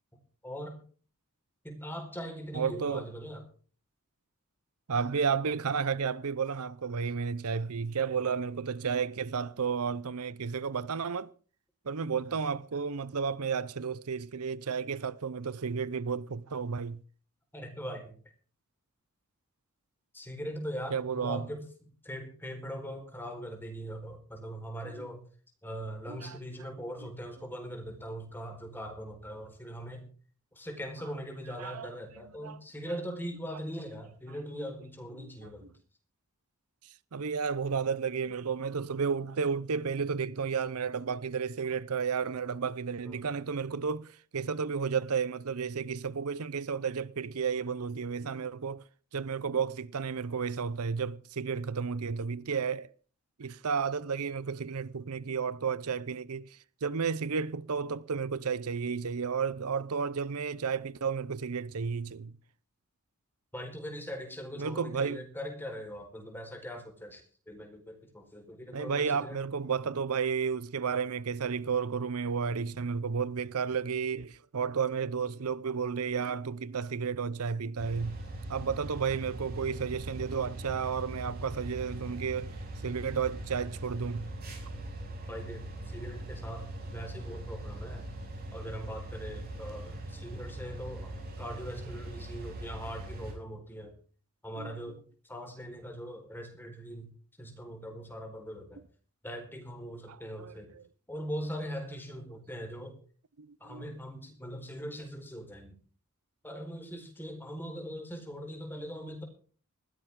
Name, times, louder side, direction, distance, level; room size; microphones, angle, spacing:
voice 1, 0.4-0.8 1.6-3.4 12.3-12.4 17.5-18.2 20.1-21.7 22.0-25.2 25.6-30.1 30.5-35.7 43.0-43.3 63.5-69.4 85.3-88.1 88.5-94.0 94.4-97.1 97.4-98.8 99.2-100.7 101.1-103.0 103.6-105.7 106.4-109.2, equal, 10° left, 4.6 m, -41 dB
voice 2, 2.5-3.0 4.9-11.3 11.9-17.0 20.9-21.5 26.1-26.4 31.6-31.9 32.4-32.6 35.2-35.3 36.8-48.8 49.1-52.9 53.4-62.3 64.6-65.2 68.7-78.2 78.5-82.6 82.8-84.3 94.6-94.7 100.1-100.5 103.4-103.8, right 6 dB, 85° right, 0.7 m, -32 dB
sound 1, 77.8-93.3, right 1 dB, 45° right, 6.4 m, -41 dB
20.0 x 15.5 x 3.8 m
head